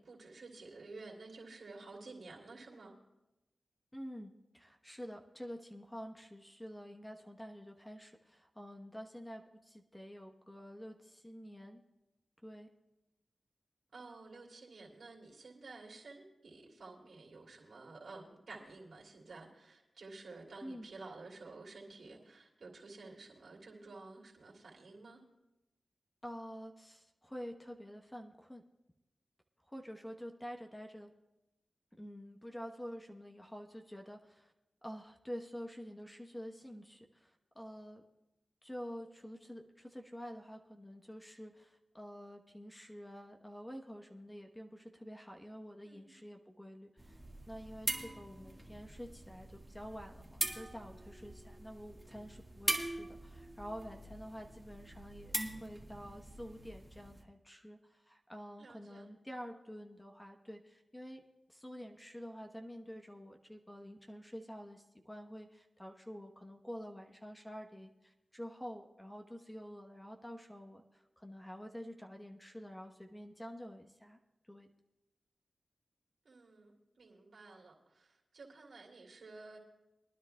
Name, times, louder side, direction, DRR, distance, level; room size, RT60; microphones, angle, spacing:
voice 1, 0.0-2.9 13.9-25.2 45.8-46.2 58.6-59.1 76.2-79.6, right 3 dB, 75° right, -2 dB, 2.8 m, -52 dB
voice 2, 3.9-11.8 12.4-12.7 20.6-20.9 26.2-28.6 29.7-31.1 31.9-34.5 34.8-38.0 38.6-47.2 47.5-61.2 61.5-74.2 74.4-74.7, equal, 15° left, 3 dB, 1.1 m, -48 dB
sound 1, 47.0-57.2, right 1 dB, 10° right, 1.7 m, -42 dB
23.5 x 10.5 x 2.3 m, 0.96 s
cardioid pair, 40°, 0 cm